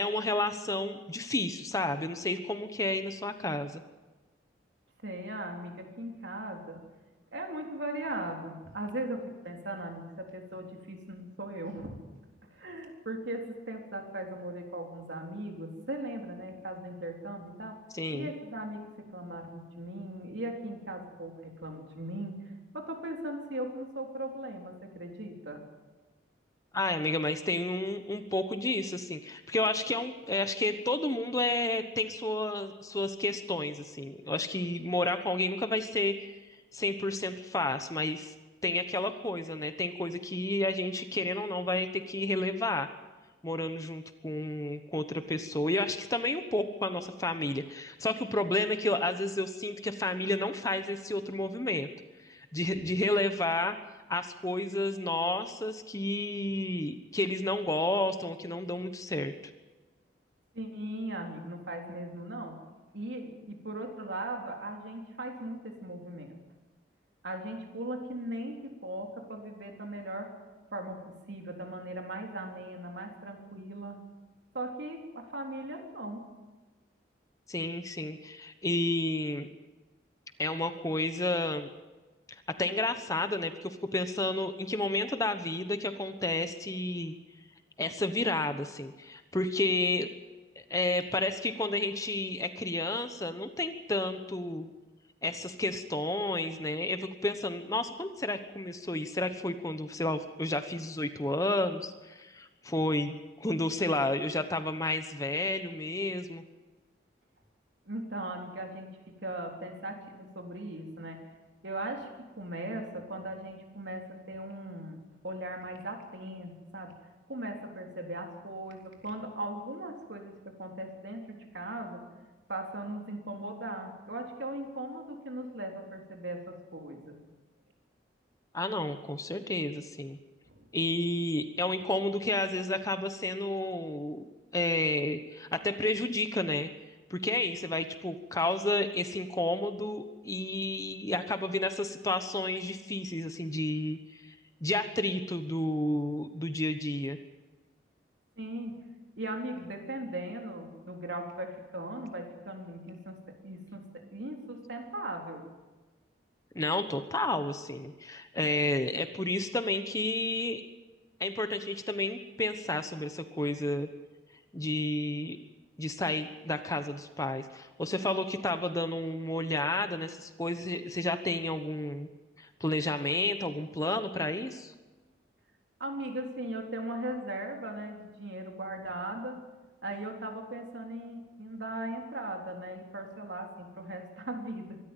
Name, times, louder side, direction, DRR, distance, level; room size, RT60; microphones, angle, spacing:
voice 1, 0.0-3.8 17.9-18.3 26.7-36.3 36.7-38.3 38.6-42.9 43.4-51.9 52.2-53.7 54.1-59.3 77.5-79.5 80.4-81.7 82.6-87.1 87.8-90.1 90.6-94.7 95.2-106.4 128.5-130.2 130.7-134.2 134.5-136.7 137.1-144.4 144.6-147.2 156.5-160.6 161.2-163.9 164.5-165.4 165.8-172.1 172.4-174.7, left 2 dB, 20° left, 10 dB, 1.1 m, -31 dB
voice 2, 5.0-6.8 7.3-12.0 12.5-17.8 18.1-22.3 22.7-25.6 52.7-52.9 60.5-62.6 62.9-66.4 67.2-70.3 70.7-74.0 74.5-76.2 107.9-108.9 109.2-111.2 111.6-116.9 117.3-122.0 122.5-127.2 130.5-130.7 148.4-148.8 149.2-153.2 153.4-153.8 154.1-155.4 175.8-179.4 179.8-184.8, right 1 dB, 80° right, 3 dB, 3.8 m, -38 dB
24.0 x 13.0 x 9.2 m, 1.2 s
head